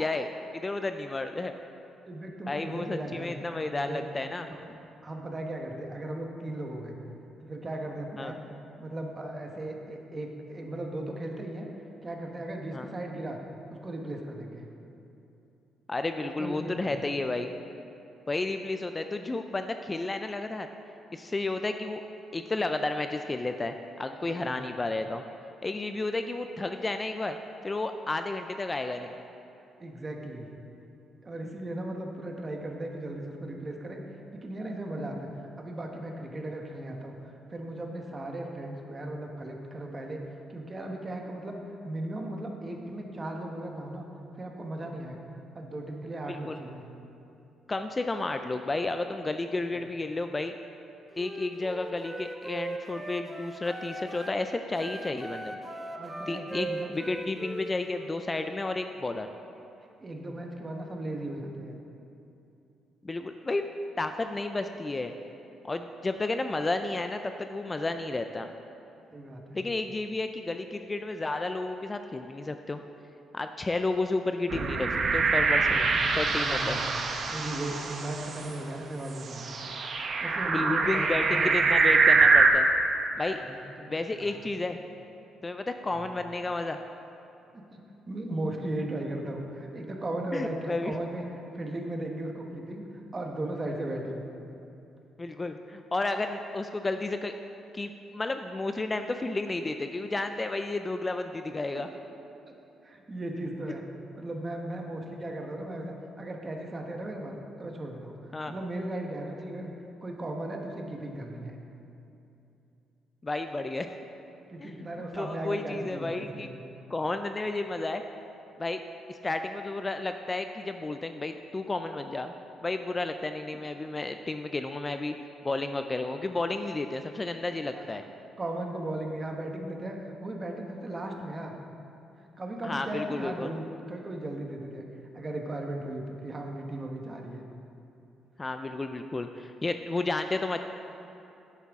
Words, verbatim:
क्या है, इधर उधर नहीं मरते भाई, वो सच्ची में इतना मजेदार लगता है ना। हम पता है क्या करते हैं, अगर हम लोग तीन लोग हो गए तो फिर क्या करते हैं पता हाँ है, मतलब अ, ऐसे ए- एक एक मतलब दो तो खेलते ही हैं, क्या करते हैं अगर जिसकी हाँ। साइड गिरा उसको रिप्लेस कर देंगे। अरे बिल्कुल, वो तो रहता ही है भाई, वही रिप्लेस होता है। तो जो बंदा खेल रहा है ना लगातार, इससे ये होता है कि वो एक तो लगातार मैचेस खेल लेता है अगर कोई हरा नहीं पा रहा है तो, एक ये भी होता है कि वो थक जाए ना एक बार, फिर वो आधे घंटे तक आएगा नहीं। Exactly exactly. और इसीलिए ना मतलब पूरा ट्राई करते हैं कि जल्दी से उसको रिप्लेस करें। लेकिन ये ना इसमें मजा आता है। अभी बाकी मैं क्रिकेट अगर खेलने आता हूँ, फिर मुझे अपने सारे फ्रेंड्स को यार मतलब कलेक्ट करो पहले, क्योंकि यार अभी क्या है कि मतलब मिनिमम मतलब एक टीम में चार लोग अगर ना हो ना, फिर आपको मजा नहीं आएगा। और दो टीम के लिए आठ लोग बिल्कुल, चाहिए। कम से कम आठ लोग भाई। अगर तुम गली क्रिकेट भी खेल रहे हो भाई, एक एक जगह गली के एंड छोर पे एक दूसरा तीसरा चौथा ऐसे चाहिए चाहिए बंदे को। और पता है ती- एक एक मतलब विकेट कीपिंग पे चाहिए, दो साइड में और एक बॉलर। एक दो मैच के बाद ना सब लेजी हो जाते हैं। बिल्कुल भाई, ताकत नहीं बचती है, और जब तक है ना मजा नहीं आया ना तब तक वो मजा नहीं रहता। सही बात है। लेकिन एक ये भी है कि गली क्रिकेट में ज्यादा लोगों के साथ खेल भी नहीं सकते हो, आप छह लोगों से ऊपर की टीम नहीं रख सकते हो पर पर्सन, पर टीम मतलब। फिर भी वेट मैच खत्म नहीं होता है ना फिर और ज्यादा। वैसे बिल्कुल, बैटिंग बैटिंग के लिए इतना वेट करना पड़ता है भाई। बैटिंग तो वैसे एक चीज है, तुम्हें पता है कॉमन बनने का मजा। मोस्टली यही ट्राई करता हूँ। एक तो कॉमन में बताया क्या, मैं भी। कॉमन में फील्डिंग में देंगे उसको कीपिंग, और दोनों साइड से बैटिंग। बिल्कुल, और अगर उसको गलती से की, मतलब मोस्टली टाइम तो फील्डिंग नहीं देते क्योंकि जानते हैं भाई ये दोगलाबंदी दिखाएगा। ये चीज तो है। मतलब मैं मैं मोस्टली क्या करता हूँ ना, मैं वैसे अगर कैचेस आते हैं ना मेरे पास तो मैं छोड़ देता हूँ। हाँ मतलब मेरे साइड क्या है ना कि अगर कोई कॉमन है तो उसे कीपिंग करनी है, भाई, बढ़िया है। क्योंकि पता है ना वो तो सामने आके वही कैच चीज है नहीं भाई लेगा। कि कॉमन बनने में ये मजा है भाई। स्टार्टिंग में तो बुरा लगता है कि जब बोलते हैं कि भाई तू कॉमन बन जा, भाई बुरा लगता है, नहीं नहीं मैं भी मैं टीम में खेलूंगा, मैं भी बॉलिंग वगैरह करूंगा, क्योंकि बॉलिंग नहीं देते हैं, सबसे गंदा ये लगता है। कॉमन को बॉलिंग नहीं, हाँ बैटिंग देते हैं। वो भी बैटिंग देते हैं लास्ट में यार। कभी कभी हाँ क्या है कि बिल्कुल हाँ बिल्कुल। जल्दी, कभी कभी जल्दी दे देते हैं अगर रिक्वायरमेंट हुई तो, कि हाँ उनकी टीम अभी चाह रही है। हाँ बिल्कुल बिल्कुल, ये वो जानते हैं तुम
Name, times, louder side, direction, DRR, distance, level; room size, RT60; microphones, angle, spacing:
voice 1, 0.0-1.6 2.5-4.5 8.2-8.3 12.7-12.9 15.9-17.5 18.3-20.7 21.1-22.0 22.3-25.2 25.6-27.4 27.6-29.1 46.3-46.6 47.7-50.5 51.2-55.6 56.3-59.3 63.0-63.6 64.0-65.1 65.6-68.5 69.5-72.8 73.3-75.8 76.2-76.8 80.5-82.7 83.2-83.4 83.9-84.8 85.4-86.8 90.3-90.9 95.2-97.3 97.7-101.9 108.3-108.5 113.2-113.9 114.6-114.9 115.1-116.5 116.9-118.0 118.6-118.8 119.1-122.3 122.6-125.2 125.4-128.0 132.6-133.5 138.4-140.6, left 2 dB, 25° left, 7 dB, 0.4 m, -32 dB
voice 2, 2.0-3.3 3.7-4.1 4.5-4.7 5.0-7.0 7.4-8.4 8.8-11.7 12.0-13.4 13.7-14.6 16.4-17.1 24.2-24.5 29.8-30.5 31.2-34.0 34.3-35.3 35.6-37.2 37.5-44.1 44.4-45.2 45.5-46.9 49.7-49.8 55.9-57.1 60.0-61.8 69.1-69.6 75.5-76.9 77.3-81.6 83.3-84.4 85.9-86.1 87.5-87.8 88.1-91.3 91.5-94.2 101.7-101.8 102.8-103.8 104.1-107.3 107.6-109.7 110.0-111.6 114.5-116.7 127.7-127.9 128.4-131.6 132.4-134.9 135.1-137.4, right 1 dB, 30° right, 2 dB, 1.2 m, -37 dB
Wind instrument woodwind instrument, 51.1-54.4 54.7-58.1, right 2 dB, 10° right, 0.7 m, -39 dB
sound 1, 74.5-78.4 79.3-82.5, right 4 dB, 50° right, 0.9 m, -24 dB
9.9 x 8.6 x 3.6 m, 2.8 s
cardioid pair, 90°, 0 cm